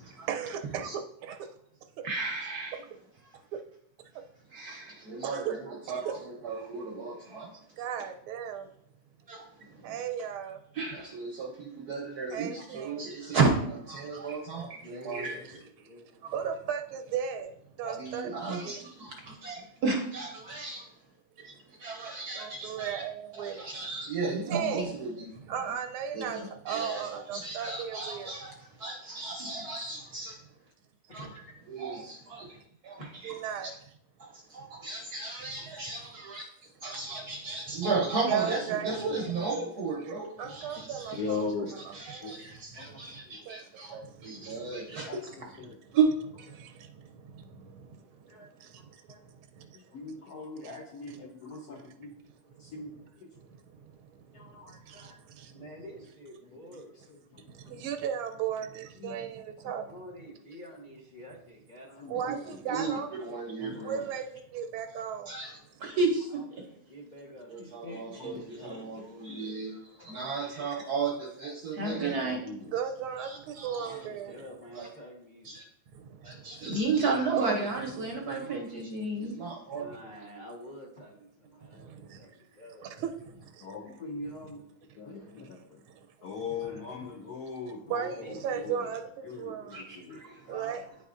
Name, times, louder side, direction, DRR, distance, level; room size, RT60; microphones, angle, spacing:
voice 1, 0.3-1.5 3.5-3.6 5.2-5.5 5.9-6.2 7.8-8.7 9.8-10.6 12.3-13.1 14.0-14.1 14.9-15.0 16.3-18.3 18.6-18.8 22.3-23.6 24.5-25.0 25.5-26.4 26.6-28.3 33.2-33.7 38.3-38.9 40.4-41.4 42.1-42.4 42.8-43.1 43.5-44.6 44.9-45.1 46.5-49.8 52.6-52.7 53.4-55.6 57.5-59.9 62.1-63.1 63.8-64.2 64.5-65.3 72.7-74.4 75.9-76.7 77.3-77.6 79.8-80.0 81.7-82.3 82.8-83.7 85.9-86.0 87.9-89.7 90.5-90.8, right 8 dB, 85° right, 6 dB, 1.5 m, -36 dB
voice 2, 2.0-2.8 4.5-7.6 9.3-9.9 10.7-15.4 16.2-16.3 17.8-19.0 19.4-20.8 21.4-21.5 21.8-23.0 23.4-25.3 26.1-30.4 31.1-31.3 31.7-33.7 34.2-41.2 41.9-43.9 44.2-45.1 45.9-46.1 62.3-62.4 62.7-64.0 65.3-66.6 67.5-72.4 73.2-74.0 74.7-74.9 75.4-75.6 76.2-79.9 89.7-90.8, right 4 dB, 65° right, 0 dB, 1.0 m, -34 dB
voice 3, 14.8-16.2 31.1-31.6 33.0-33.1 55.5-57.0 59.8-62.2 62.6-63.0 66.3-69.4 73.8-75.5 79.7-83.0 86.6-86.8 88.2-88.9 90.5-90.7, equal, 55° left, -4 dB, 0.5 m, -48 dB
voice 4, 41.1-41.8 42.2-42.5 42.7-43.6 43.9-44.0 45.0-45.8 48.3-48.7 49.1-49.2 49.7-53.3 54.3-55.2 56.4-56.8 57.1-57.9 59.0-59.3 59.6-59.8 61.9-64.1 67.6-69.6 70.0-70.2 70.6-70.7 71.8-72.7 77.0-78.0 78.3-78.6 81.5-81.6 83.6-84.6 84.9-85.8 86.2-88.9 89.2-90.2, left 4 dB, 70° left, 0 dB, 0.9 m, -42 dB
9.6 x 4.2 x 2.4 m, 0.70 s
omnidirectional pair, 2.4 m